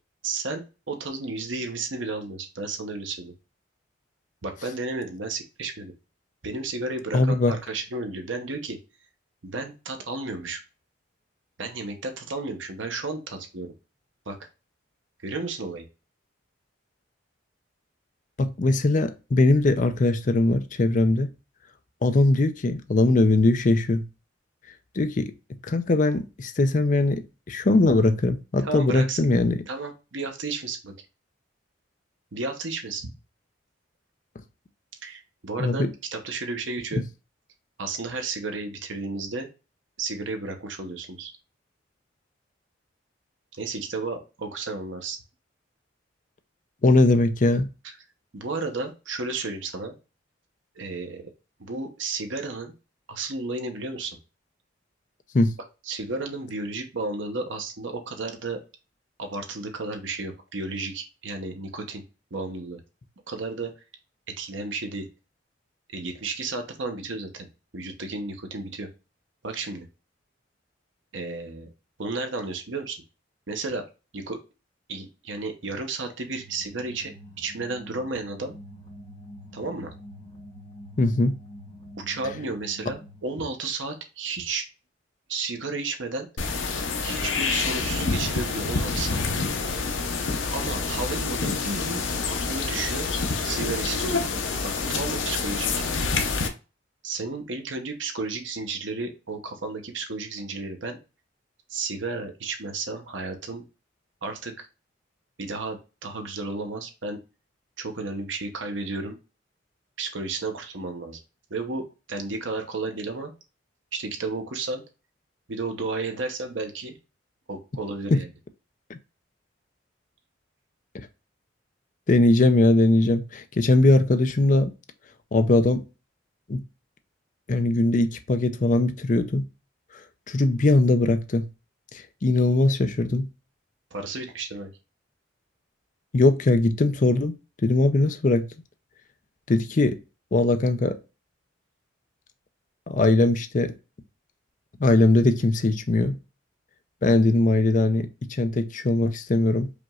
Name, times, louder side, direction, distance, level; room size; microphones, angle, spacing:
voice 1, 0.2-3.3 4.4-5.9 6.4-8.8 9.4-10.6 11.6-13.7 14.3-14.4 15.2-15.8 28.6-29.3 29.7-30.9 32.3-33.1 35.0-37.0 37.8-39.5 40.0-41.3 43.6-45.2 48.3-49.9 50.7-51.2 51.6-52.7 53.1-54.2 55.9-58.6 59.2-62.0 62.3-62.8 63.3-63.7 64.4-65.1 65.9-67.5 67.7-68.9 69.4-69.9 71.1-71.7 72.0-73.0 73.5-73.8 74.1-74.4 74.9-78.5 79.5-79.9 82.0-84.7 85.3-86.3 87.0-89.6 90.5-92.0 92.3-93.1 93.4-94.1 94.8-95.7 97.0-101.0 101.7-103.6 104.2-104.7 105.4-107.2 107.8-109.2 110.0-111.2 111.5-113.3 113.9-114.8 115.5-116.9 117.5-118.3 133.9-134.7, right 3 dB, 85° right, 1.0 m, -32 dB
voice 2, 7.1-7.6 18.4-21.3 22.0-24.0 25.0-25.3 25.7-27.2 27.5-29.6 35.6-35.9 37.0-37.1 46.8-47.7 55.3-55.5 81.0-81.4 118.1-118.2 118.9-119.0 122.1-124.7 125.3-125.8 126.5-126.6 127.5-129.5 130.3-131.5 131.9-133.3 136.1-137.4 137.6-138.5 139.5-140.0 140.3-141.0 142.9-143.7 144.8-146.2 147.0-149.7, left 2 dB, 40° left, 0.5 m, -20 dB
sound 1, 76.2-83.6, equal, 20° left, 1.6 m, -46 dB
sound 2, 86.4-96.5, left 4 dB, 90° left, 0.8 m, -27 dB
5.0 x 3.0 x 2.3 m
head